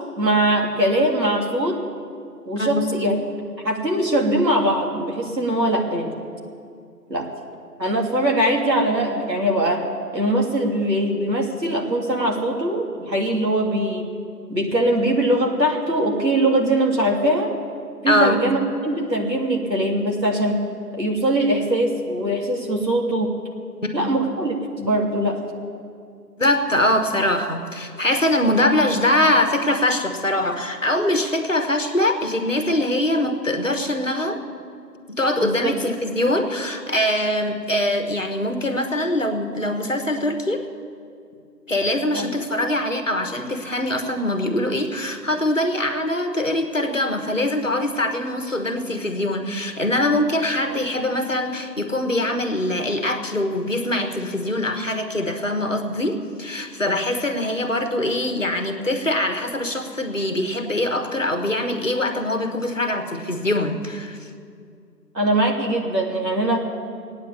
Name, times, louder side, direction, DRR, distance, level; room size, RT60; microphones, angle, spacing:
voice 1, 0.1-1.8 2.5-3.2 3.6-6.1 7.1-7.3 7.8-9.8 10.1-14.1 14.5-17.5 18.0-20.6 20.9-23.3 23.9-25.4 28.4-28.5 35.4-35.7 42.1-42.3 65.1-66.6, right 1 dB, 90° right, 0 dB, 3.0 m, -21 dB
voice 2, 18.1-18.4 23.8-24.2 26.4-34.4 35.2-40.6 41.7-64.3, left 1 dB, 50° left, 6 dB, 1.4 m, -23 dB
15.0 x 9.3 x 8.2 m, 2.3 s
figure-of-eight pair, 180°, 49 cm